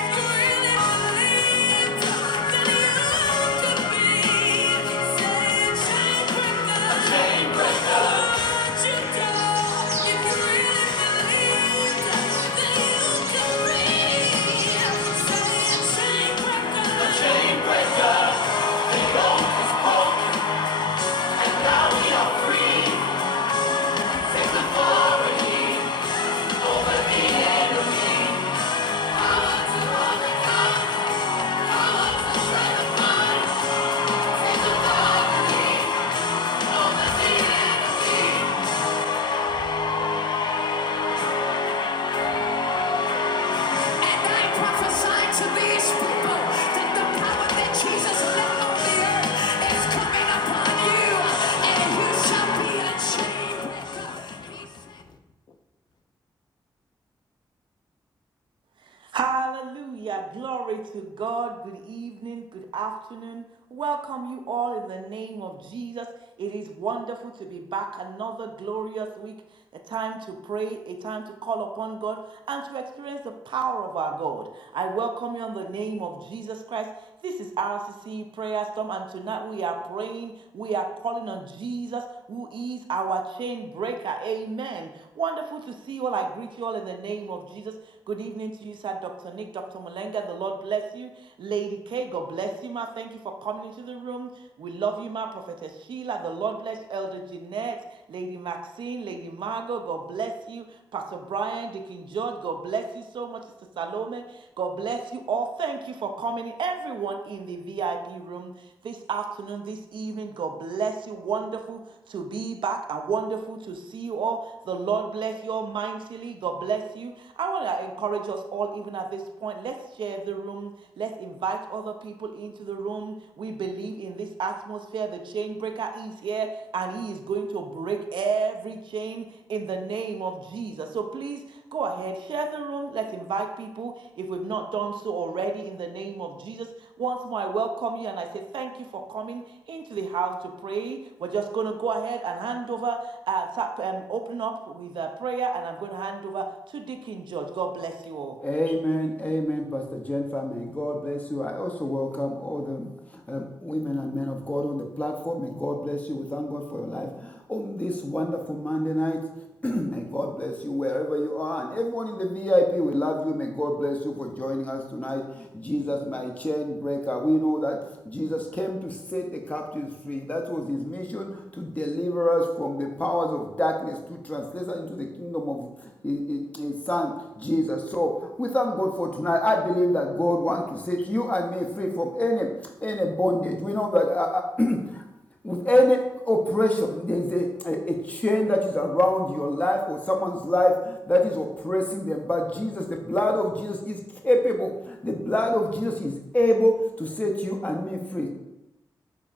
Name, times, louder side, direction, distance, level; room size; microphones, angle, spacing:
voice 1, 0.0-55.0, left 4 dB, 60° left, 0.4 m, -22 dB
Bird vocalization bird call bird song, 9.0-15.9, right 2 dB, 30° right, 0.6 m, -34 dB
voice 2, 58.8-63.4 63.7-66.1 66.4-69.4 69.9-76.9 77.2-103.4 103.8-108.5 108.8-148.4, right 5 dB, 70° right, 0.4 m, -31 dB
voice 3, 148.4-152.9 153.3-159.2 159.6-167.8 168.1-175.7 176.0-177.1 177.4-182.5 182.8-185.0 185.4-194.0 194.2-198.3, left 1 dB, 15° left, 0.6 m, -26 dB
5.9 x 3.3 x 2.4 m
cardioid pair, 60°, 8 cm